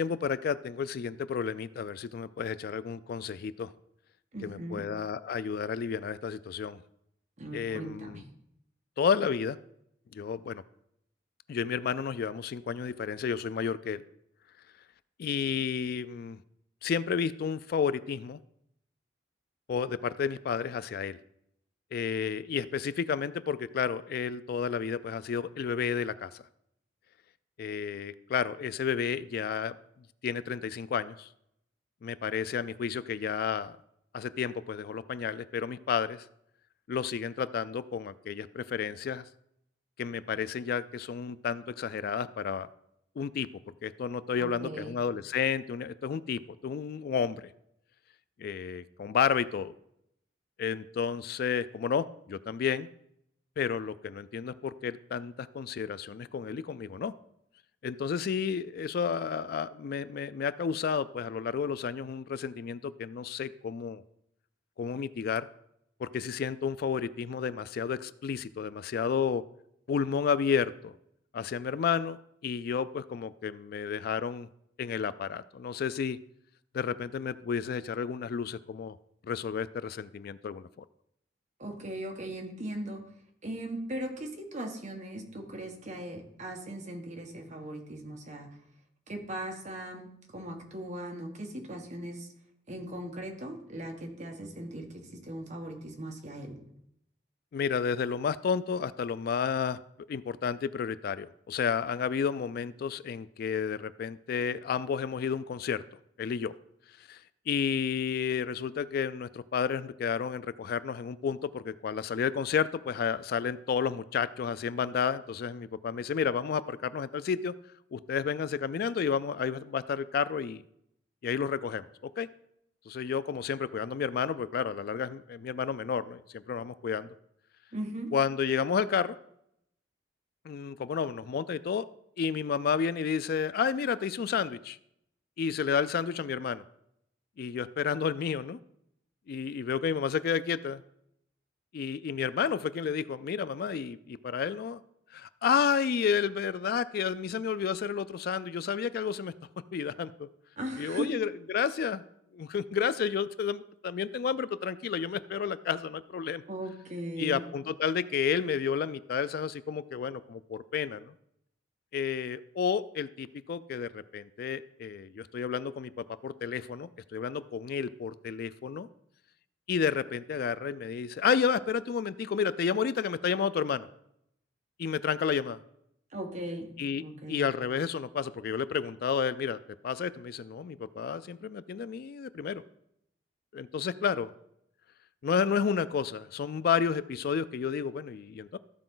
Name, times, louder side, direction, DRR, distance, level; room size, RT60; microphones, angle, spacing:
voice 1, 0.0-3.7 4.4-6.8 7.5-8.2 9.0-9.6 10.1-10.6 11.5-14.0 15.2-16.4 16.8-18.4 19.7-21.2 21.9-26.3 27.6-29.8 30.2-31.3 32.0-33.7 34.1-36.3 36.9-39.2 40.0-42.7 43.2-47.5 48.4-49.8 50.6-52.9 53.6-57.1 57.8-64.0 64.8-65.5 66.0-69.4 69.9-70.9 71.3-72.2 72.4-74.5 74.8-76.2 76.7-79.0 79.3-80.7 97.5-99.8 100.1-105.8 106.2-106.5 107.1-107.2 107.5-117.5 117.9-120.6 121.2-122.3 122.9-127.1 128.1-129.2 130.5-131.8 132.2-134.8 135.4-136.6 137.4-138.6 139.3-140.8 141.7-144.8 145.1-149.3 149.7-150.3 150.8-152.0 152.3-156.4 157.2-161.1 161.9-168.9 169.7-173.9 174.8-175.6 176.8-177.0 177.3-182.6 183.5-184.3 185.2-188.6, left 7 dB, 55° left, 16 dB, 0.3 m, -31 dB
voice 2, 4.3-4.8 7.4-8.2 44.4-44.9 81.6-83.0 83.4-88.5 89.1-92.3 92.7-96.6 127.7-128.1 150.6-151.1 156.5-157.4 176.1-176.7 177.0-177.5, right 1 dB, 40° right, 2 dB, 1.5 m, -39 dB
14.5 x 4.9 x 3.8 m, 0.75 s
head